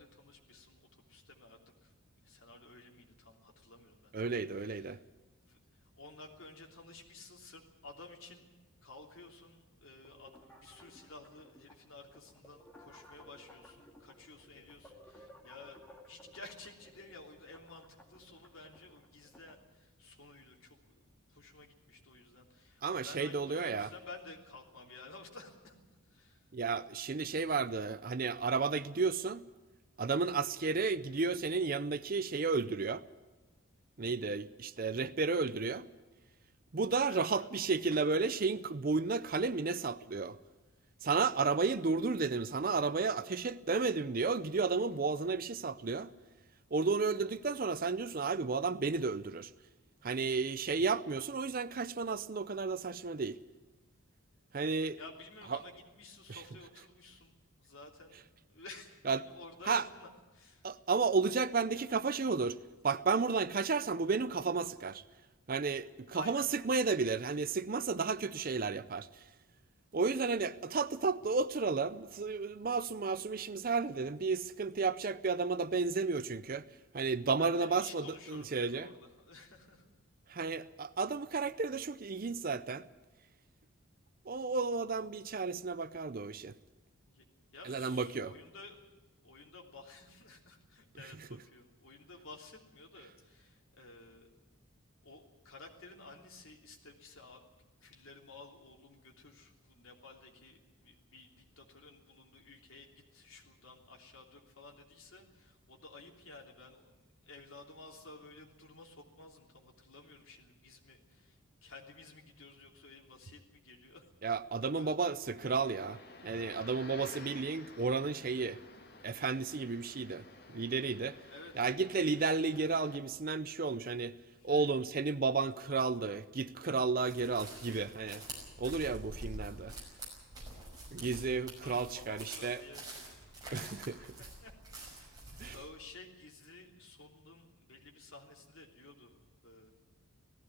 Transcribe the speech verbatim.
Tanışmışsın otobüste mi artık? Senaryo öyle miydi tam hatırlamıyorum ben. Öyleydi öyleydi. on dakika önce tanışmışsın sırf adam için kalkıyorsun. Bir sürü silahlı herifin arkasından koşmaya başlıyorsun. Kaçıyorsun ediyorsun. Ya hiç gerçekçi değil ya. O yüzden en mantıklı sonu bence o gizli sonuydu. Çok hoşuma gitmişti o yüzden. Ama ben şey de oluyor ya. Ben de kalkmam yani orada. Ya şimdi şey vardı. Hani arabada gidiyorsun. Adamın askeri gidiyor senin yanındaki şeyi öldürüyor. Neydi? İşte rehberi öldürüyor. Bu da rahat bir şekilde böyle şeyin boynuna kalem mi ne saplıyor. Sana arabayı durdur dedim. Sana arabaya ateş et demedim diyor. Gidiyor adamın boğazına bir şey saplıyor. Orada onu öldürdükten sonra sen diyorsun abi bu adam beni de öldürür. Hani şey yapmıyorsun. O yüzden kaçman aslında o kadar da saçma değil. Hani ya bilmiyorum ha... ama gitmişsin sofraya oturmuşsun zaten. Ya, ha ama olacak bendeki kafa şey olur. Bak ben buradan kaçarsam bu benim kafama sıkar. Hani kafama sıkmaya da bilir. Hani sıkmazsa daha kötü şeyler yapar. O yüzden hani tatlı tatlı oturalım. Masum masum işimizi halledelim. Bir sıkıntı yapacak bir adama da benzemiyor çünkü. Hani damarına basmadı sürece. Hani adamın karakteri de çok ilginç zaten. O, o adam bir çaresine bakardı o işin. Ya, zaten bakıyor. Oyunda oyunda bah yani bakıyor. Oyunda bahsetmiyor da e, o karakterin annesi istemişse küllerimi al oğlum götür Nepal'deki bir, bir diktatörün bulunduğu ülkeye git şuradan aşağı dök falan dediyse o da ayıp yani. Ben evladımı asla böyle bir duruma sokmazdım, tam hatırlamıyorum şimdi. Biz mi kendimiz mi gidiyoruz yoksa öyle vasiyet mi geliyor? Ya adamın babası kral ya. Yani adamın babası bildiğin oranın şeyi, efendisi gibi bir şeydi. Lideriydi. Evet. Ya git de liderliği geri al gibisinden bir şey olmuş. Hani oğlum senin baban kraldı. Git krallığa geri al gibi. Hani olur ya bu filmlerde. Gizli kral çıkar işte. O şey gizli sonunun belli bir sahnesinde diyordu.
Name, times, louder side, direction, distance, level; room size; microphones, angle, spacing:
voice 1, 0.0-1.9 2.2-5.0 5.4-8.5 8.8-15.8 16.1-20.8 21.3-26.4 37.1-37.5 55.0-57.3 57.6-58.2 58.5-60.7 66.1-66.5 77.4-80.0 87.1-87.2 87.5-88.8 89.2-94.3 95.0-97.4 97.8-101.3 101.6-106.9 107.2-114.1 114.6-115.0 121.3-121.7 124.3-124.8 131.6-133.1 134.2-134.5 134.9-135.0 135.5-139.7, left 3 dB, 70° left, 3.3 m, -53 dB
voice 2, 4.1-5.0 22.8-23.9 26.5-29.5 30.0-33.0 34.0-35.9 36.7-40.4 41.0-46.1 46.7-49.5 50.0-53.4 54.5-55.0 55.5-55.6 56.3-56.4 59.1-59.2 59.7-59.8 60.6-62.6 62.8-65.0 65.5-69.1 69.9-76.6 76.9-78.9 80.3-82.8 84.3-86.5 87.7-88.3 114.2-118.6 119.0-120.2 120.5-121.2 121.6-124.2 124.4-128.2 128.6-129.7 130.9-132.6 133.5-134.1 135.4-135.6, right 4 dB, 40° right, 0.5 m, -32 dB
sound 1, 10.0-19.6, equal, 10° left, 2.2 m, -59 dB
Road noise ambient, 115.3-123.0, left 2 dB, 50° left, 1.8 m, -53 dB
sound 2, 127.1-135.6, right 1 dB, 20° right, 5.8 m, -47 dB
17.5 x 15.0 x 9.7 m
head